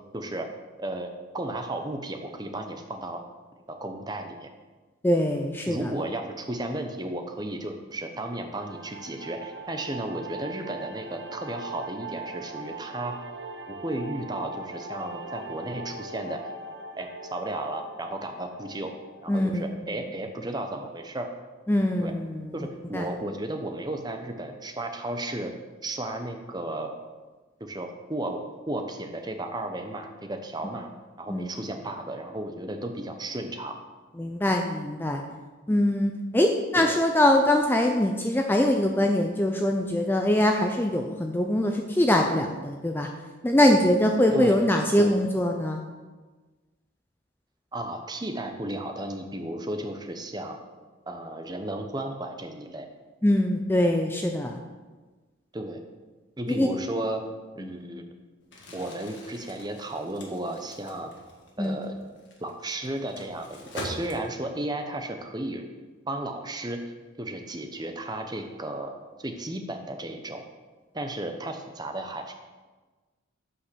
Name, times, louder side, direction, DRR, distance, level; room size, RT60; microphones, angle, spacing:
voice 1, 0.1-0.5 0.8-3.2 3.7-4.5 5.7-13.2 13.7-16.4 17.0-18.9 19.2-21.3 22.0-22.1 22.5-25.5 25.8-26.9 27.6-30.9 31.2-33.7 36.7-37.1 44.3-44.7 45.0-45.2 47.7-50.6 51.1-52.9 55.5-55.8 56.4-57.2 57.5-58.0 58.7-61.1 61.6-62.0 62.4-65.7 66.1-66.9 67.2-68.9 69.2-70.4 70.9-72.3, right 1 dB, 20° right, 5 dB, 0.7 m, -34 dB
voice 2, 5.0-5.9 19.3-19.6 21.7-22.5 22.9-23.1 31.3-31.5 34.2-35.2 35.7-43.1 43.4-45.8 53.2-54.6 56.5-56.7 57.6-57.8 61.6-61.8, left 1 dB, 10° left, 3 dB, 0.4 m, -23 dB
sound 1, 8.5-19.5, right 2 dB, 60° right, 0.9 m, -40 dB
Crumpling crinkling, 58.4-64.6, left 1 dB, 60° left, 1.5 m, -43 dB
8.6 x 5.4 x 6.2 m, 1.3 s
head